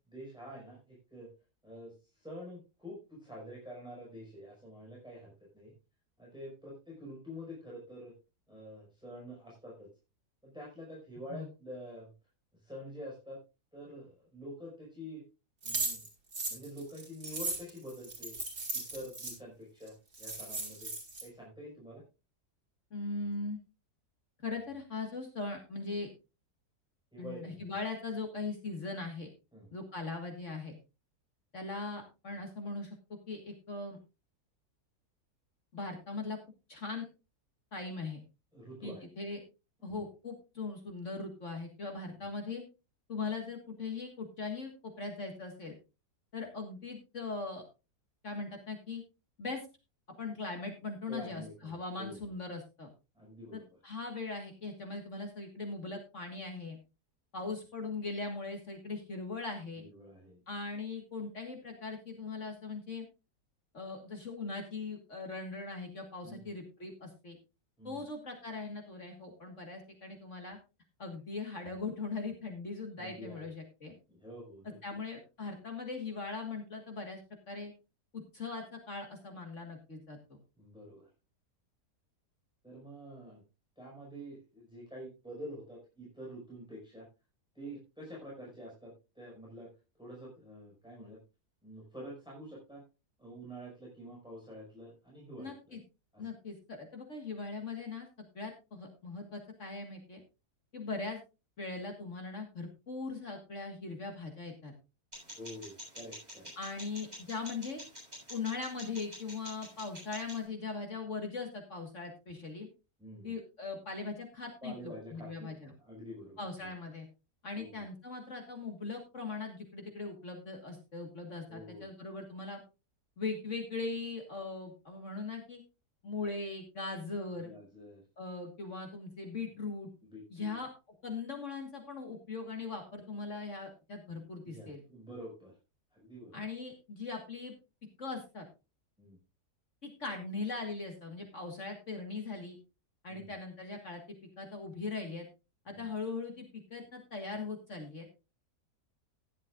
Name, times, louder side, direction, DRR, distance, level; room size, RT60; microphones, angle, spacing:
voice 1, 0.1-1.3 1.6-5.7 6.2-8.1 8.5-9.9 10.4-12.1 12.6-13.4 13.7-15.2 15.6-16.1 16.5-18.3 18.7-20.9 21.2-22.0 27.1-27.6 29.5-29.7 38.5-39.0 39.9-40.0 42.1-42.2 51.1-52.2 53.2-53.8 59.8-60.4 66.2-66.4 67.8-68.1 73.0-73.5 74.1-74.8 80.6-81.1 82.6-83.4 83.8-87.1 87.6-89.7 90.0-91.2 91.6-92.8 93.2-95.8 96.1-96.3 105.4-106.5 113.0-113.4 114.6-116.7 117.5-117.8 121.5-121.9 127.4-128.0 130.0-130.6 134.4-135.5 135.9-136.4 139.0-139.2 143.1-143.4 145.7-145.9, equal, 5° right, -5 dB, 5.6 m, -47 dB
sound 1, 15.6-19.3 19.9-20.0 20.1-21.2, right 3 dB, 75° right, 4.5 m, -37 dB
voice 2, 22.9-23.6 24.4-26.1 27.2-29.3 29.7-30.8 31.5-34.0 35.7-36.4 36.7-37.1 37.7-38.2 38.8-39.4 39.8-42.6 43.1-45.8 46.3-47.6 48.2-49.0 49.4-49.6 50.2-52.9 53.5-56.8 57.3-59.8 60.5-63.1 63.7-67.4 67.8-70.6 71.0-73.9 74.8-77.2 77.5-77.7 78.1-80.4 95.4-95.8 96.2-98.1 98.4-100.2 100.7-101.2 101.6-104.7 106.6-107.8 108.3-112.7 113.2-115.7 116.4-117.1 117.4-122.6 123.2-125.6 126.0-127.5 128.2-129.9 130.3-130.7 131.0-134.8 136.3-137.5 138.0-138.5 139.8-142.6 143.0-144.0 144.4-145.3 145.7-148.1, left 3 dB, 50° left, 3 dB, 2.0 m, -40 dB
sound 2, 105.1-110.4, equal, 25° right, 8.0 m, -49 dB
15.5 x 11.0 x 2.5 m, 0.29 s
omnidirectional pair, 1.7 m